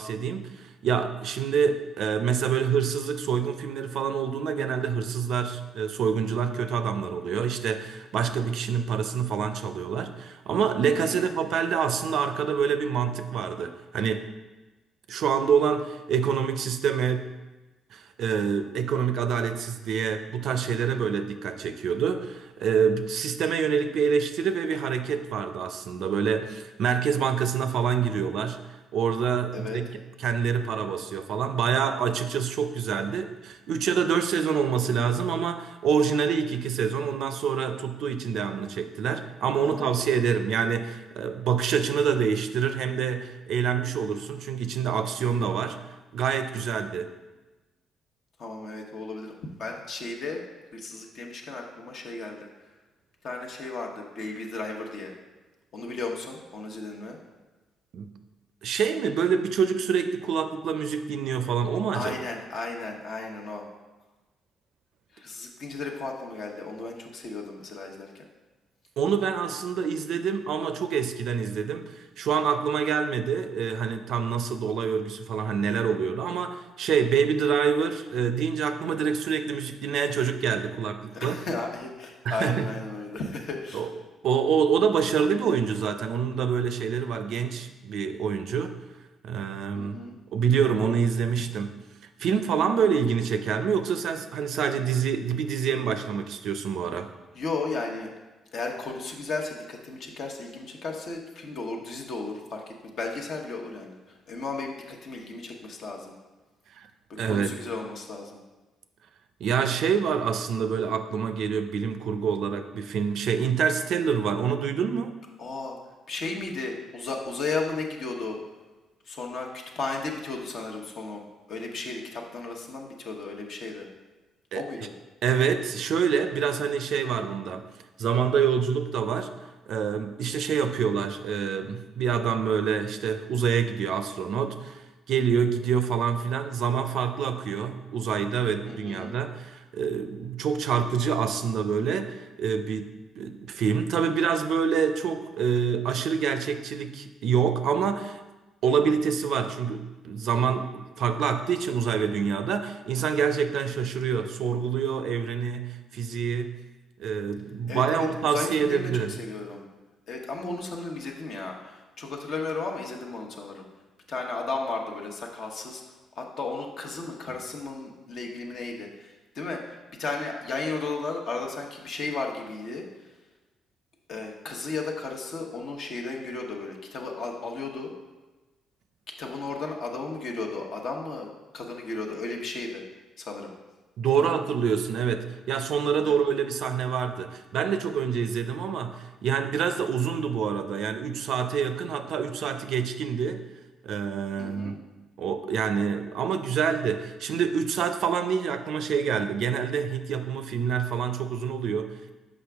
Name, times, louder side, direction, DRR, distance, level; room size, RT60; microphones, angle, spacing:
voice 1, 0.0-14.3 15.1-17.3 17.9-28.6 28.9-29.9 30.2-45.8 46.1-47.1 57.9-58.1 58.6-62.2 69.0-81.4 82.2-82.7 83.7-83.9 84.2-88.8 89.2-90.0 90.3-91.8 92.2-97.1 106.8-106.9 107.2-107.5 109.4-115.2 124.5-124.6 125.2-127.7 128.0-129.3 129.7-148.2 148.6-156.6 157.0-159.1 184.0-193.4 193.8-194.8 195.2-202.1, right 7 dB, 75° right, 9 dB, 0.4 m, -26 dB
voice 2, 10.9-11.3 29.5-29.8 39.5-40.1 48.4-49.3 49.6-50.4 50.7-52.5 53.2-55.1 55.7-57.2 61.9-63.6 65.1-68.2 81.1-83.9 89.7-90.2 97.3-98.1 98.5-104.0 104.3-106.1 107.2-108.4 115.4-115.8 116.1-118.4 119.1-121.2 121.5-123.9 124.5-124.9 138.6-139.2 157.7-159.7 160.1-163.7 164.1-165.8 166.2-172.8 174.1-177.9 179.2-181.3 181.5-182.8 183.2-183.5 184.2-184.3 186.0-186.2 194.4-194.8, left 3 dB, 65° left, 1 dB, 1.0 m, -34 dB
6.2 x 5.1 x 3.4 m, 1.2 s
cardioid pair, 90°, 0 cm